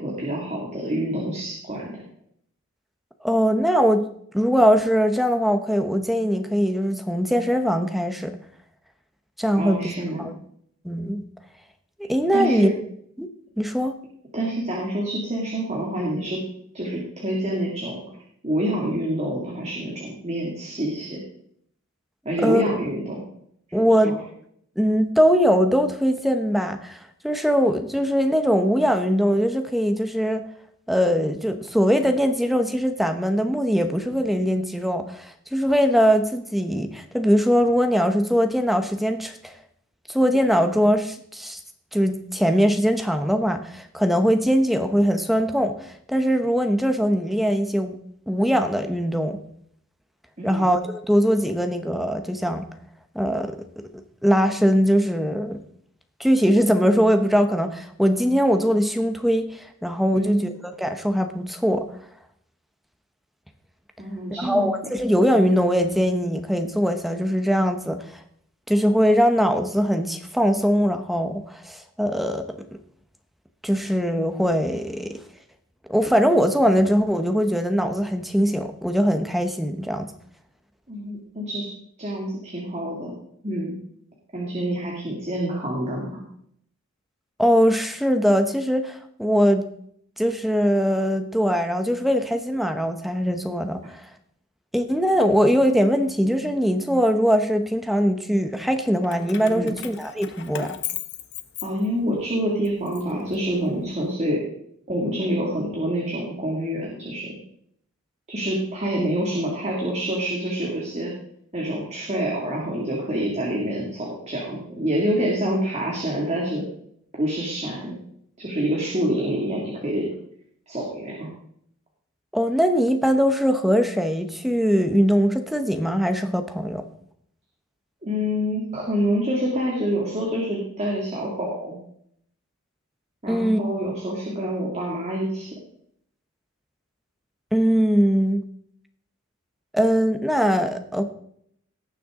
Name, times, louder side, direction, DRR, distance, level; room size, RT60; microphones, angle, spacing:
voice 1, 0.0-1.9 9.6-10.3 12.3-12.7 14.3-16.4 16.7-18.0 18.4-21.2 22.2-23.2 24.0-24.2 50.4-50.7 60.1-60.4 64.0-64.7 80.9-81.7 82.0-83.1 83.4-83.7 84.3-86.2 99.5-99.8 101.6-104.4 104.9-107.3 108.3-111.1 111.5-116.6 117.2-118.0 118.4-120.1 120.7-121.3 128.0-131.8 133.2-135.5, equal, 30° right, -3 dB, 2.4 m, -27 dB
voice 2, 3.2-4.1 4.3-8.4 9.4-9.9 10.2-10.3 10.8-11.2 12.1-12.7 13.2-13.3 13.6-13.9 22.4-22.6 23.7-24.2 24.8-30.5 30.9-39.5 40.1-41.6 41.9-48.0 48.3-49.4 50.4-52.7 53.1-53.6 54.2-55.6 56.2-60.5 60.8-61.9 64.4-68.0 68.7-72.4 73.6-75.2 75.9-80.1 87.4-89.6 90.2-94.0 94.7-100.8 122.3-126.8 133.3-133.6 137.5-138.4 139.7-141.0, equal, ahead, 7 dB, 0.9 m, -21 dB
Keys jangling, 99.0-102.2 102.6-103.9, left 10 dB, 55° left, 0.8 m, -36 dB
18.5 x 6.8 x 3.8 m, 0.67 s
head